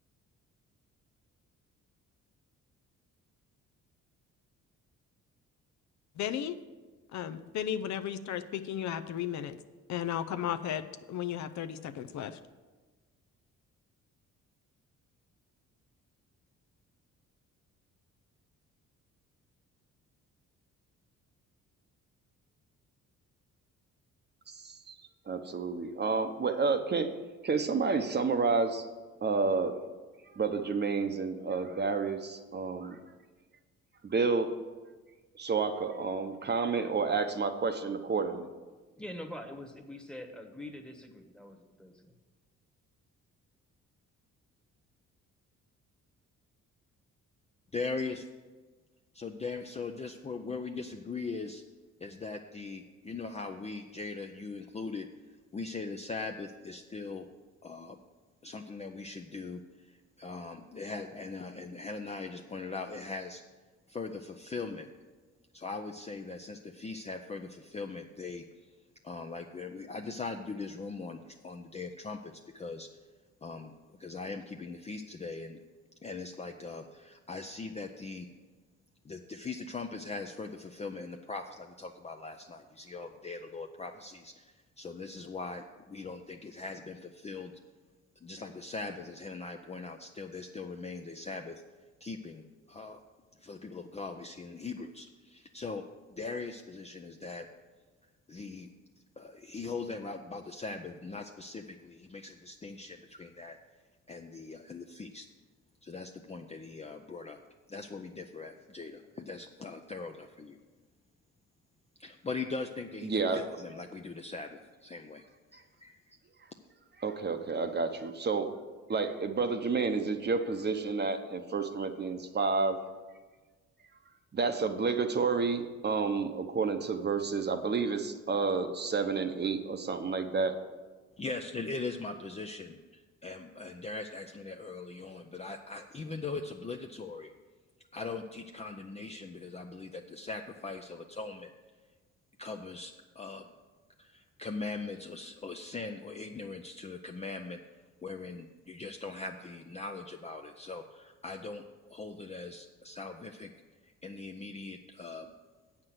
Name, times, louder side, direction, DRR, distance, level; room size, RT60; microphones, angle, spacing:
voice 1, 6.2-6.6 7.1-9.6 9.9-10.8 11.1-12.4, left 10 dB, 70° left, 10 dB, 0.5 m, -34 dB
voice 2, 24.5-25.0 25.3-27.1 27.4-28.9 29.2-29.8 30.3-33.0 34.0-34.5 35.3-38.5 113.0-113.4 117.0-118.5 118.9-122.8 124.4-130.6, right 4 dB, 35° right, 7 dB, 0.8 m, -30 dB
voice 3, 38.9-42.0, left 1 dB, 5° left, 4 dB, 1.2 m, -44 dB
voice 4, 47.7-48.3 49.2-51.6 52.0-55.1 55.5-57.3 57.6-58.0 58.4-63.4 63.9-64.9 65.5-68.4 69.0-72.9 73.4-75.6 76.0-78.3 79.0-87.5 88.2-91.6 92.0-93.0 93.4-95.8 96.1-97.5 98.3-98.7 99.2-103.6 104.1-105.3 105.8-107.4 107.7-110.6 112.0-115.3 115.5-116.2 131.2-137.3 137.9-141.5 142.4-143.5 144.0-147.6 148.0-151.6 151.9-153.5 154.0-155.3, left 3 dB, 20° left, 4 dB, 0.5 m, -40 dB
7.8 x 5.9 x 7.7 m, 1.3 s
cardioid pair, 90°, 30 cm